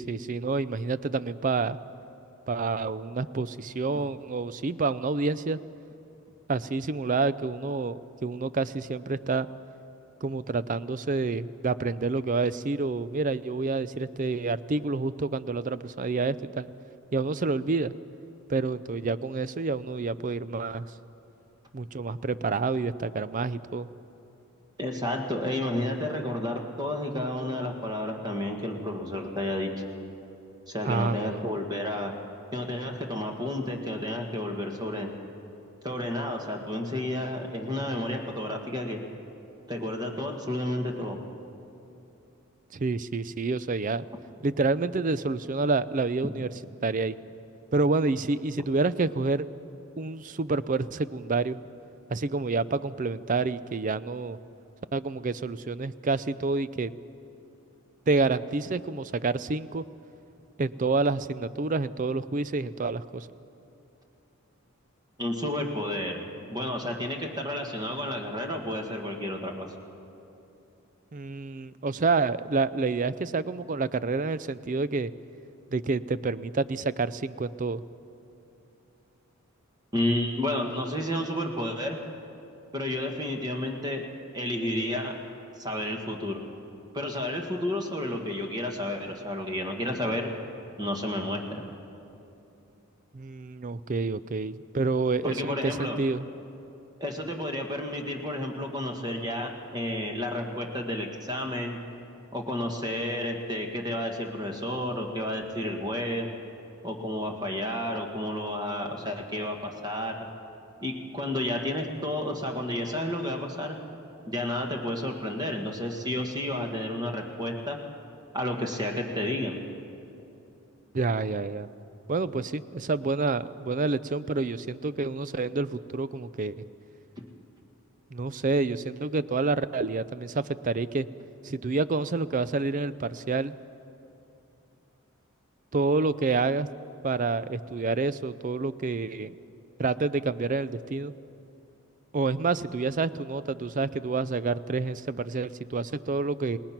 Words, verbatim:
Sí, sí, no, imagínate también para para una exposición o sí, para una audiencia así simulada que uno, que uno casi siempre está como tratándose de, de aprender lo que va a decir o mira, yo voy a decir este artículo justo cuando la otra persona diga esto y tal, y a uno se lo olvida, pero entonces ya con eso ya uno ya puede ir más, mucho más preparado y destacar más y todo. Exacto, e imagínate recordar todas y cada una de las palabras también que el profesor te haya dicho. O sea, que no tengas que Ah, volver a, que no tengas que tomar apuntes, que no tengas que volver sobre, sobre nada. O sea, tú enseguida, es una memoria fotográfica que recuerda todo, absolutamente todo. sí, sí, sí, o sea, ya literalmente te soluciona la, la vida universitaria ahí. Pero bueno, y si, y si tuvieras que escoger un superpoder secundario, así como ya para complementar y que ya no, o sea, como que soluciones casi todo y que te garantices como sacar cinco en todas las asignaturas, en todos los quizzes y en todas las cosas. Un superpoder. Bueno, o sea, tiene que estar relacionado con la carrera o puede ser cualquier otra cosa. Mm, o sea, la, la idea es que sea como con la carrera en el sentido de que, de que te permita a ti sacar cinco en todo. Mm, bueno, no sé si sea un superpoder, pero yo definitivamente elegiría saber el futuro. Pero saber el futuro sobre lo que yo quiera saber, o sea, lo que yo no quiera saber no se me muestra. Mm, ok, ok. Pero ¿e- Porque, ¿eso en por qué ejemplo, sentido? eso te podría permitir, por ejemplo, conocer ya eh, las respuestas del examen o conocer este, qué te va a decir el profesor o qué va a decir el juez o cómo va a fallar o cómo lo va, o sea, qué va a pasar. Y cuando ya tienes todo, o sea, cuando ya sabes lo que va a pasar, ya nada te puede sorprender. Entonces, sí o sí vas a tener una respuesta a lo que sea que te digan. Ya, ya, ya. Bueno, pues sí, esa es buena, buena elección, pero yo siento que uno sabiendo el futuro como que, no sé, yo siento que toda la realidad también se afectaría y que si tú ya conoces lo que va a salir en el parcial, todo lo que hagas para estudiar eso, todo lo que trates de cambiar en el destino, o es más, si tú ya sabes tu nota, tú sabes que tú vas a sacar tres en ese parcial, si tú haces todo lo que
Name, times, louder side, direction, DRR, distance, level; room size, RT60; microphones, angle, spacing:
voice 1, 0.0-1.8 2.5-5.6 6.5-9.5 10.2-16.7 17.1-17.9 18.5-20.9 21.7-23.9 30.9-31.4 42.7-44.0 44.4-46.5 46.8-47.1 47.7-49.5 50.0-51.6 52.1-54.4 54.9-56.9 58.1-59.8 60.6-63.3 71.1-75.1 75.7-77.8 93.1-96.3 120.9-121.7 122.1-126.6 128.1-131.1 131.4-133.6 135.7-136.7 137.0-139.4 139.8-141.1 142.1-146.6, right 3 dB, 40° right, 16 dB, 0.5 m, -28 dB
voice 2, 24.8-29.7 30.7-32.1 32.5-35.1 35.8-39.0 39.7-41.2 65.2-66.2 66.5-69.7 79.9-82.0 82.7-84.0 84.3-85.2 85.6-86.4 86.9-90.3 90.8-91.6 95.2-96.0 97.0-101.8 102.3-106.3 106.8-110.1 110.8-113.8 114.3-117.8 118.3-119.6, left 1 dB, 20° right, 2 dB, 1.7 m, -31 dB
28.5 x 19.5 x 5.9 m, 2.8 s
head